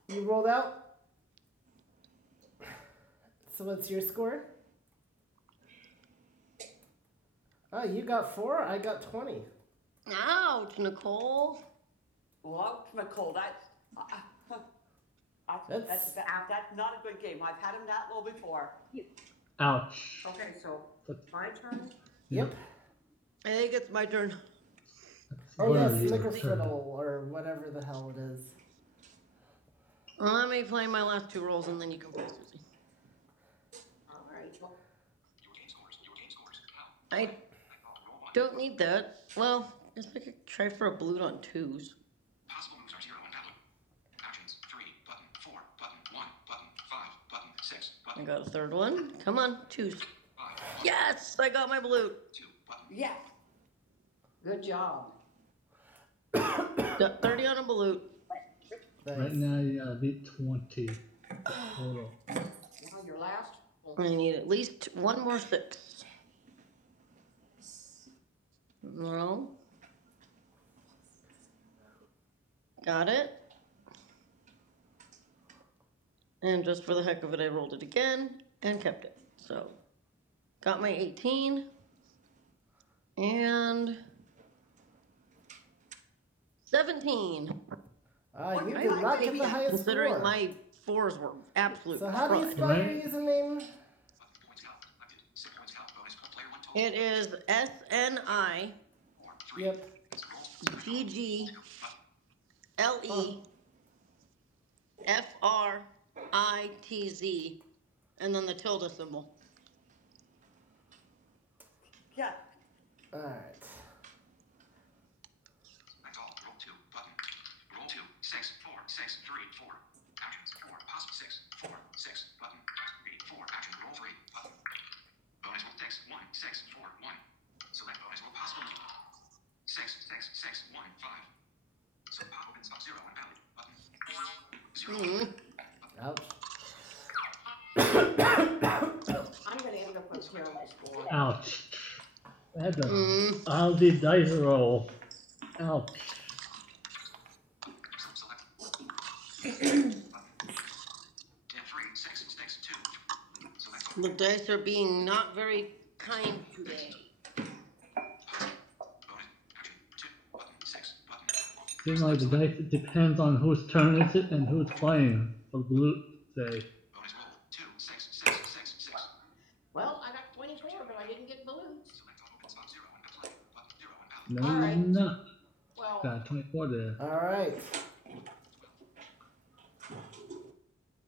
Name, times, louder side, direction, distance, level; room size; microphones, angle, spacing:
voice 1, 0.1-0.7 2.6-2.9 3.6-4.4 7.7-9.4 15.7-15.8 22.3-22.7 25.6-28.4 50.5-50.8 56.3-57.4 59.1-59.3 88.3-90.3 92.0-93.8 99.6-99.8 103.1-103.2 113.1-113.9 136.0-136.3 136.7-137.1 137.8-139.3 142.2-142.3 177.0-177.7, right 1 dB, 10° right, 0.8 m, -32 dB
voice 2, 10.1-11.6 23.4-24.4 25.0-25.1 25.6-26.4 30.2-32.3 37.1-37.3 38.3-39.0 39.4-41.9 48.2-50.0 50.8-52.1 57.0-58.0 64.0-66.1 68.8-69.5 72.8-73.3 76.4-78.4 78.6-78.9 79.4-79.7 80.6-81.6 83.2-84.0 86.7-87.5 88.7-89.5 89.9-90.5 90.9-92.5 96.7-98.7 100.6-101.8 102.8-103.4 105.1-105.8 106.3-107.5 108.2-109.2 134.9-135.3 136.4-137.1 142.8-143.7 146.3-146.6 148.9-149.6 153.1-153.2 154.0-155.7 156.0-157.0 158.3-158.6, right 6 dB, 85° right, 0.4 m, -31 dB
voice 3, 12.4-13.5 14.0-14.2 14.5-14.6 15.5-15.6 15.9-18.7 52.9-53.2 88.5-89.5 112.1-112.4, left 3 dB, 45° left, 0.8 m, -37 dB
voice 4, 19.6-20.2 22.3-22.5 25.7-26.1 26.4-26.7 59.1-61.0 61.8-62.1 92.6-92.9 141.1-142.0 142.5-142.9 143.5-144.9 145.6-146.3 161.9-164.0 164.3-165.3 165.5-166.0 166.4-166.6 174.3-175.1 176.0-176.9, left 1 dB, 5° left, 0.3 m, -28 dB
voice 5, 20.2-20.8 21.3-21.9 34.1-34.7 35.4-37.3 37.8-38.4 39.5-39.6 42.5-43.5 44.2-48.3 50.4-50.8 52.3-52.9 54.4-55.1 62.8-64.0 94.4-94.8 95.1-97.2 98.2-98.4 99.2-99.7 100.2-100.5 101.8-101.9 116.0-119.8 120.2-124.9 125.4-127.2 127.7-129.3 129.7-131.3 132.1-134.5 134.7-135.1 137.1-138.0 139.4-141.4 141.8-142.0 142.6-143.0 144.2-144.4 146.1-146.2 146.9-147.0 147.9-148.7 151.5-153.0 153.5-154.1 156.0-156.2 156.7-156.9 158.3-158.5 159.1-159.3 159.5-160.1 160.4-161.3 161.9-162.4 164.7-164.8 166.5-166.6 166.9-169.1 169.7-175.2 175.8-176.1 178.6-178.7, left 4 dB, 90° left, 1.0 m, -43 dB
voice 6, 61.2-62.9 65.3-65.4 66.1-66.2 67.6-68.1 84.4-84.5 85.5-85.6 105.0-105.1 106.2-106.3 114.0-114.1 135.2-135.3 145.1-145.6 147.7-147.8 148.6-148.9 149.4-150.1 150.4-150.6 154.0-154.1 156.2-156.4 156.7-156.8 157.3-157.6 157.9-158.2 160.3-160.4 161.3-161.7 163.8-164.1 164.4-165.0 168.3-168.4 168.9-169.1 177.5-178.3 179.0-179.1 179.8-180.5, right 4 dB, 40° right, 0.7 m, -37 dB
9.0 x 5.1 x 3.2 m
head